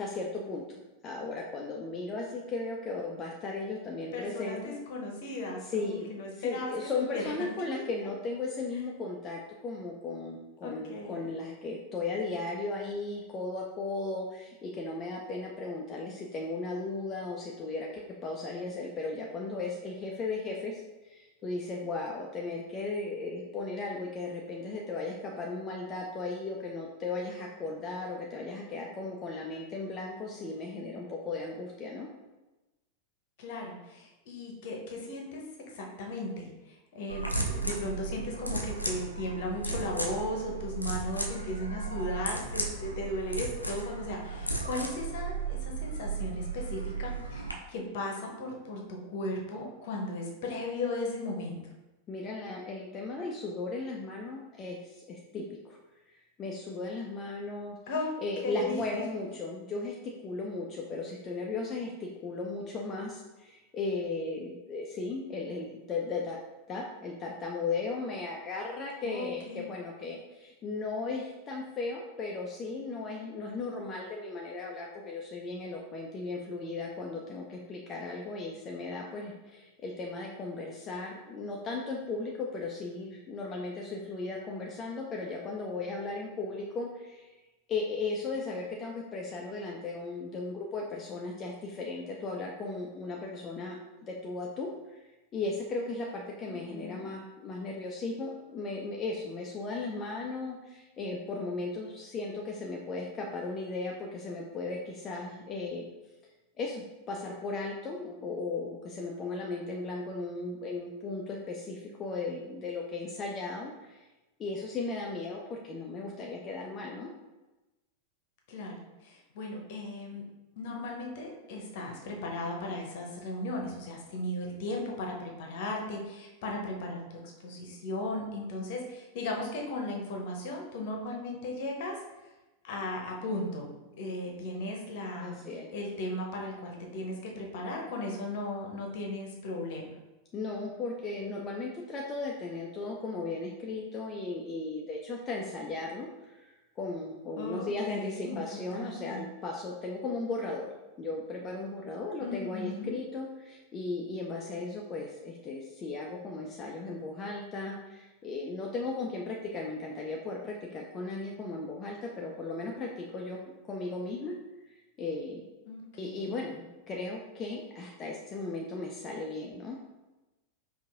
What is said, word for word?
a cierto punto. Ahora, cuando miro así que veo que va a estar ellos también Personas presentes. desconocidas, como que Sí, no sí, esperabas que son personas estuvieran. con las que no tengo ese mismo contacto como con, con, con Okey. las que estoy a diario ahí, codo a codo, y que no me da pena preguntarles si tengo una duda o si tuviera que pausar y hacer, pero ya cuando es el jefe de jefes, tú dices, wow, tener que eh, poner algo y que de repente se te vaya a escapar un mal dato ahí o que no te vayas a acordar o que te vayas a quedar como con la mente en blanco, sí me genera un poco de angustia, ¿no? Claro. ¿Y qué qué sientes exactamente? Eh, ¿de pronto sientes como que te tiembla mucho la voz o tus manos empiezan a sudar, te te te duele el estómago? O sea, ¿cuál es esa esa sensación específica que pasa por por tu cuerpo cuando es previo a ese momento? Mira, la- el tema del sudor en las manos es, es típico. Me sudan las manos, eh, las muevo Okey. mucho, yo gesticulo mucho, pero si estoy nerviosa gesticulo mucho más. Eh, eh, sí, el, el, ta- ta- ta- ta, el tartamudeo me agarra que, que, Okey. bueno, que no es tan feo, pero sí no es, no es normal de mi manera de hablar porque yo soy bien elocuente y bien fluida cuando tengo que explicar algo y se me da pues el tema de conversar, no tanto en público, pero sí normalmente soy fluida conversando, pero ya cuando voy a hablar en público, eh, eso de saber que tengo que expresarlo delante de un, de un grupo de personas ya es diferente a tú hablar con una persona de tú a tú. Y esa creo que es la parte que me genera más, más nerviosismo. Me, me- eso, me sudan las manos, eh, por momentos siento que se me puede escapar una idea porque se me puede quizás eh, eso, pasar por alto o, o que se me ponga la mente en blanco en un, en un punto específico de, de lo que he ensayado. Y eso sí me da miedo porque no me gustaría quedar mal, ¿no? Claro. Bueno, em, normalmente estás preparada para esas reuniones, o sea, has tenido el tiempo para prepararte, para preparar tu exposición. Entonces, digamos que con la información tú normalmente llegas a, a punto. Eh, tienes la, Así es. el tema para el cual te tienes que preparar, con eso no, no tienes problema. No, porque normalmente trato de tener todo como bien escrito y, y de hecho hasta ensayarlo con, con unos Ok, días de anticipación, o importante. sea, paso, tengo como un borrador. Yo preparo un borrador, lo tengo ahí Ujú. escrito y, y en base a eso, pues, este, sí hago como ensayos en voz alta. Eh, no tengo con quién practicar, me encantaría poder practicar con alguien como en voz alta, pero por lo menos practico yo conmigo misma. Eh, Ok. y, y bueno, creo que hasta este momento me sale bien, ¿no?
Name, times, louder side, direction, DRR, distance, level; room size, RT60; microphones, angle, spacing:
voice 1, 0.0-4.7 5.6-6.1 6.4-32.1 52.1-55.8 56.4-57.7 58.2-59.9 60.2-66.4 66.7-87.3 87.7-105.9 106.6-114.0 114.4-117.1 135.2-135.7 140.3-150.7 151.0-163.4 163.7-164.3 164.7-165.5 166.0-169.8, left 3 dB, 25° left, -1 dB, 0.4 m, -36 dB
voice 2, 4.1-7.2 7.7-7.8 10.6-11.3 33.4-35.4 35.7-51.6 57.9-58.1 58.4-59.0 69.0-69.6 96.4-97.1 118.5-120.2 120.6-132.0 132.6-133.7 133.9-135.4 135.7-139.9 147.3-149.2 152.2-152.9 165.7-166.3, left 2 dB, 50° left, 0 dB, 0.8 m, -36 dB
sound 1, 37.1-47.5, right 3 dB, 85° left, 0.5 m, -35 dB
5.3 x 2.6 x 2.5 m, 1.1 s
figure-of-eight pair, 90°, 0 cm